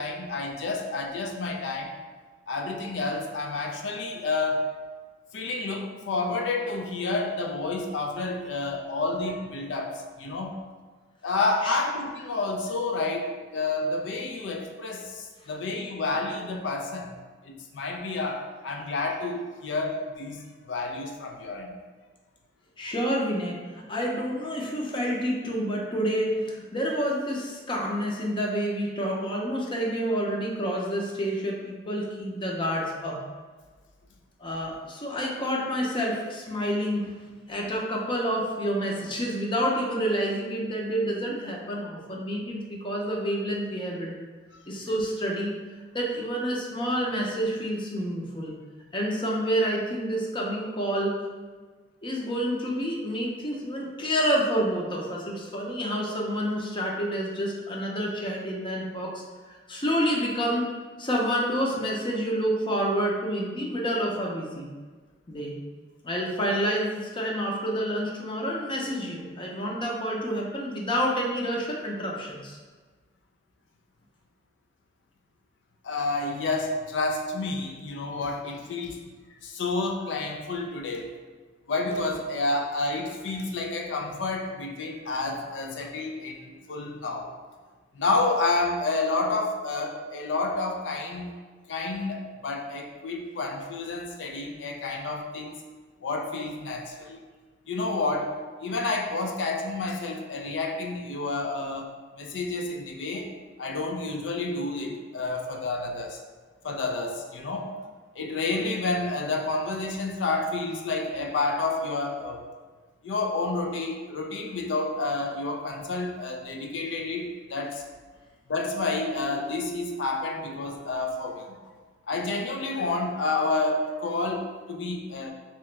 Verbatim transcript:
time, I just adjust my time. Everything else, I'm actually uh, feeling look forwarded to hear the voice after uh, all the build-ups. You know, uh, I'm thinking also, right? Uh, the way you express, the way you value the person, it's might be. A, I'm glad to hear these values from your end. Sure, Vinay. I don't know if you felt it too, but today there was this calmness in the way we talk, almost like we've already crossed the stage where people keep the guards up. Uh, so I caught myself smiling at a couple of your messages without even realizing it that it doesn't happen often. Maybe it's because the wavelength we have built is so steady that even a small message feels meaningful. And somewhere I think this coming call is going to be make things even clearer for both of us. It's funny how someone who started as just another chat in the inbox slowly become someone whose message you look forward to in the middle of a busy day. I'll finalize this time after the lunch tomorrow and message you. I want the call to happen without any rush or interruptions. Uh, yes, trust me, you know what, it feels so clientful today. Why? Because uh, uh, it feels like a comfort between us uh, settled in full now. Now I am a lot of uh, a lot of kind kind but a quick confusion studying a kind of things what feels naturally. You know what? Even I was catching myself uh, reacting your uh, messages in the way I don't usually do it uh, for the others. For the others, you know, it rarely when uh, the conversation start feels like a part of your uh, your own routine routine without uh, your consult uh, dedicated it. That's that's why uh, this is happened because uh, for me, I genuinely want our call to be. Uh,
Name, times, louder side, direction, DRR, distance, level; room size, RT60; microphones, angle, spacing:
voice 1, 0.0-1.9 2.5-4.7 5.3-10.6 11.2-17.2 17.4-21.7 75.8-79.0 79.4-81.1 81.7-87.3 87.9-91.3 91.7-95.5 96.0-97.2 97.7-101.9 102.2-103.3 103.6-106.2 106.6-107.7 108.1-112.4 113.0-117.8 118.5-121.6 122.1-125.3, left 3 dB, 85° left, 3 dB, 0.5 m, -29 dB
voice 2, 22.8-33.2 34.4-37.1 37.5-44.1 44.7-45.6 45.9-48.5 48.9-51.1 52.0-60.7 61.0-64.7 65.3-65.5 66.0-72.6, equal, 25° left, -1 dB, 0.6 m, -28 dB
3.3 x 2.9 x 3.3 m, 1.4 s
head